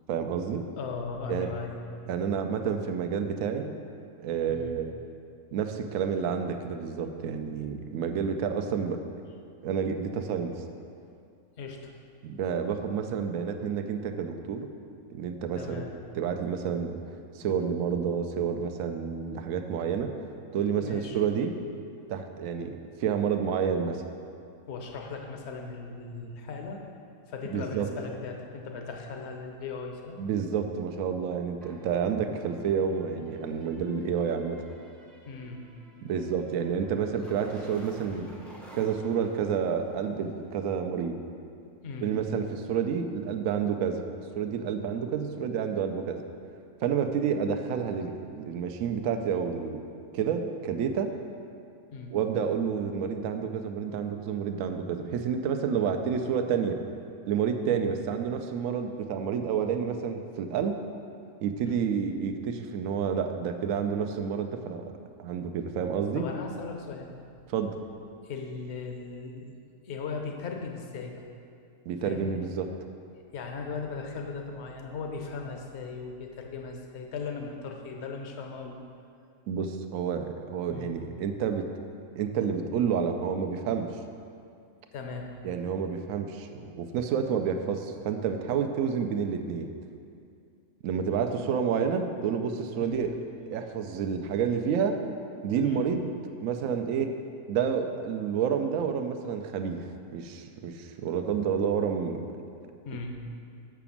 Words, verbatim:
فاهم قصدي؟ اه ايوه يعني ايوه. يعني انا عامه في المجال بتاعي مم. آه، نفس الكلام اللي عندك كده بالظبط. يعني المجال بتاعي اصلا ب... انا داتا ساينس. قشطة. باخد مثلا بيانات منك انت كدكتور، ان انت مثلا تمام. تبعت لي مثلا صور لمرضى، صور مثلا لحاجات معينه، تقول لي مثلا الصوره ماشي. دي تحت يعني فيها مرض معين مثلا. واشرح لك مثلا ال- الحالة، فدي تبقى بالنسبة بالظبط. لك داتا انت بتدخلها للاي اي، صح؟ بالظبط ما شاء الله. يعني انت انت عندك خلفيه أهو يعني عن مجال الاي اي عامه. امم. بالظبط. يعني انت مثلا بتبعت لي صور مثلا، كذا صوره لكذا قلب لكذا مريض، تقول لي امم. مثلا في الصوره دي القلب عنده كذا، الصوره دي القلب عنده كذا، الصوره دي عنده قلبه كذا. فانا ببتدي ادخلها لل- للماشين بتاعتي او ال- كده كديتا، امم. وابدا اقول له المريض ده عنده كذا، المريض ده عنده كذا، المريض ده عنده كذا، بحيث ان انت مثلا لو بعت لي صوره تانية لمريض تاني بس عنده نفس المرض بتاع مريض اولاني مثلا في القلب، يبتدي امم. يكتشف ان هو لا ده كده عنده نفس المرض ده فعنده كده. فاهم طب قصدي؟ انا هسألك سؤال. اتفضل. ال ال إيه هو بيترجم ازاي ده؟ بيترجم ايه فاهمني؟ بالظبط؟ يعني انا دلوقتي بدخل له داتا معينة، هو بيفهمها ازاي وبيترجمها ازاي؟ ده اللي انا محتار فيه، ده اللي مش فاهمه قوي. بص هو هو امم. يعني انت بت... انت اللي بتقول له، على هو ما بيفهمش. تمام. يعني هو ما بيفهمش وفي نفس الوقت ما بيحفظش، فانت بتحاول توزن بين الاتنين. لما تبعت له صورة معينة تقول له بص الصورة امم. دي احفظ الحاجات اللي فيها، دي امم. المريض مثلا ايه، ده الورم ده ورم مثلا خبيث، مش مش ولا قدر الله ورم امم.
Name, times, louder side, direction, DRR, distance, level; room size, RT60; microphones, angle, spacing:
voice 1, 0.1-0.7 1.3-1.5 2.1-3.7 4.2-4.9 5.5-9.0 9.6-10.6 12.2-14.7 15.1-16.9 17.3-20.1 20.5-21.5 22.1-24.0 27.5-27.9 30.2-34.6 36.0-38.3 38.7-41.2 42.0-44.0 44.4-46.2 46.8-49.8 50.1-51.1 52.1-56.8 57.3-60.8 61.4-64.9 65.2-66.2 67.5-67.7 71.9-72.7 79.5-81.7 82.2-83.9 85.4-89.7 90.8-93.1 93.5-95.0 95.4-96.1 96.4-97.1 97.5-99.9 100.1-102.2, right 7 dB, 70° right, 6 dB, 0.9 m, -29 dB
voice 2, 0.8-1.8 4.5-4.7 11.6-11.9 15.5-15.9 20.8-21.2 24.7-26.8 27.3-30.2 35.3-35.6 41.8-42.2 51.9-52.1 57.7-57.9 61.6-61.9 66.1-67.1 68.2-69.5 69.8-71.2 72.0-72.4 73.3-78.8 80.7-80.9 84.9-85.3 92.8-93.0 95.6-95.9 102.8-103.2, left 4 dB, 55° left, 2 dB, 1.0 m, -38 dB
sound 1, 31.6-40.3, right 1 dB, ahead, 0.6 m, -51 dB
6.1 x 5.8 x 7.1 m, 2.4 s
omnidirectional pair, 1.5 m